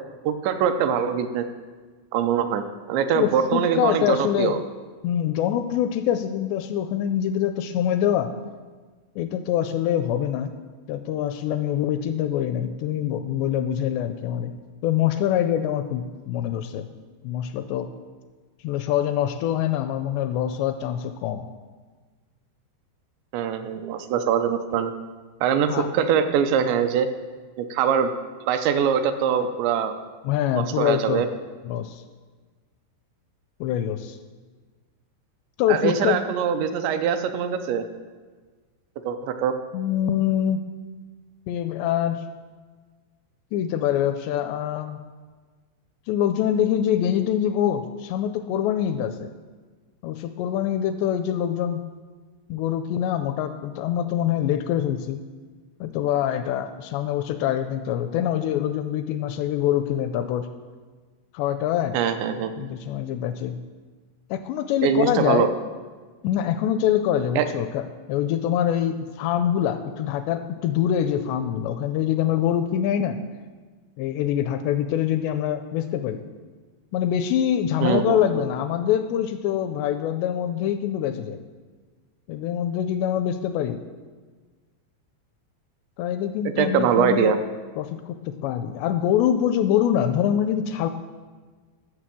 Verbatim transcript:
ফুডকার্টও একটা ভালো বিজনেস আমার মনে হয়, মানে এটা তো বর্তমানে কিন্তু অনেক ফুডকার্টে আসলে জনপ্রিয়। হম জনপ্রিয় ঠিক আছে, কিন্তু আসলে ওখানে নিজেদের এত সময় দেওয়া, এটা তো আসলে হবে না। এটা তো আসলে আমি ওভাবে চিন্তা করি নাই, তুমি ব- বইলা বুঝাইলে আর কি আমারে। তো মশলার আইডিয়াটা আমার খুব মনে ধরছে। মশলা তো আসলে সহজে নষ্ট হয় না, আমার মনে হয় লস হওয়ার চান্সও কম। হ্যাঁ হ্যাঁ, মশলা সহজে নষ্ট হয় না। আর এমনি আ- ফুডকার্টের একটা বিষয়, হ্যাঁ, যে খাবার বাইচা গেল ওটা তো পুরা হ্যাঁ নষ্ট পুরাই হয়ে তো যাবে। লস, পুরাই লস। তবে আর এছাড়া ফুডকার্ট, আর কোনো বিজনেস আইডিয়া আছে তোমার কাছে ছোটখাটো? আর কি হইতে পারে ব্যবসা? আহ যে লোকজনের দেখি যে গেঞ্জি টেঞ্জি, ও সামনে তো কোরবানি ঈদ আছে। অবশ্য কোরবানি ঈদে তো এই যে লোকজন গরু কিনা মোটা, আমরা তো মনে হয় লেট করে ফেলছি হয়তো, বা এটা সামনে অবশ্য টার্গেট নিতে হবে, তাই না? ওই যে লোকজন দুই তিন মাস আগে গরু কিনে তারপর খাওয়া টাওয়ায় হ্যাঁ হ্যাঁ হ্যাঁ, ঈদের সময় যে বেচে। এখনো চাইলে এই করা জিনিসটা যায়। ভালো। না এখনো চাইলে করা যায় এ- বুঝছো, কা- ওই যে তোমার এই ফার্ম গুলা একটু ঢাকার একটু দূরে, যে ফার্ম গুলা ওখান থেকে যদি আমরা গরু কিনে আই না, এই- এদিকে ঢাকার ভিতরে যদি আমরা বেচতে পারি, মানে বেশি হুম ঝামেলা করা হুম লাগবে হুম। না, আমাদের পরিচিত ভাই ব্রাদারদের মধ্যেই কিন্তু বেঁচে যায়। এদের মধ্যে যদি আমরা বেচতে পারি, তাইলে কিন্তু এটা একটা আমরা ভালো এখানে আইডিয়া। প্রফিট করতে পারি। আর গরু উপযোগ গরু না, ধরো আমরা যদি ছাগল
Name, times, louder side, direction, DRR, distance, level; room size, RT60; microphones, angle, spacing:
voice 1, 0.2-1.4 2.1-4.6 23.3-24.9 25.4-27.1 27.6-28.1 28.5-29.9 30.5-31.3 35.7-37.9 39.0-39.5 61.9-62.5 64.8-65.5 67.4-67.5 77.8-78.2 86.6-87.4, right 8 dB, 80° right, 8 dB, 2.8 m, -23 dB
voice 2, 3.1-4.6 5.0-8.3 9.2-10.5 10.9-14.5 14.8-16.9 17.2-17.9 18.6-21.5 25.7-25.9 30.2-31.3 31.6-32.0 33.6-34.2 35.6-36.2 39.7-40.6 41.5-42.2 43.5-45.0 46.1-49.3 50.0-51.8 52.5-55.2 55.8-60.5 61.3-62.0 62.6-63.6 64.3-65.5 66.2-73.2 74.0-76.2 76.9-81.4 82.3-83.8 86.0-87.3 87.8-90.9, left 10 dB, 85° left, 9 dB, 2.5 m, -24 dB
13.0 x 6.3 x 7.5 m, 1.4 s
omnidirectional pair, 5.4 m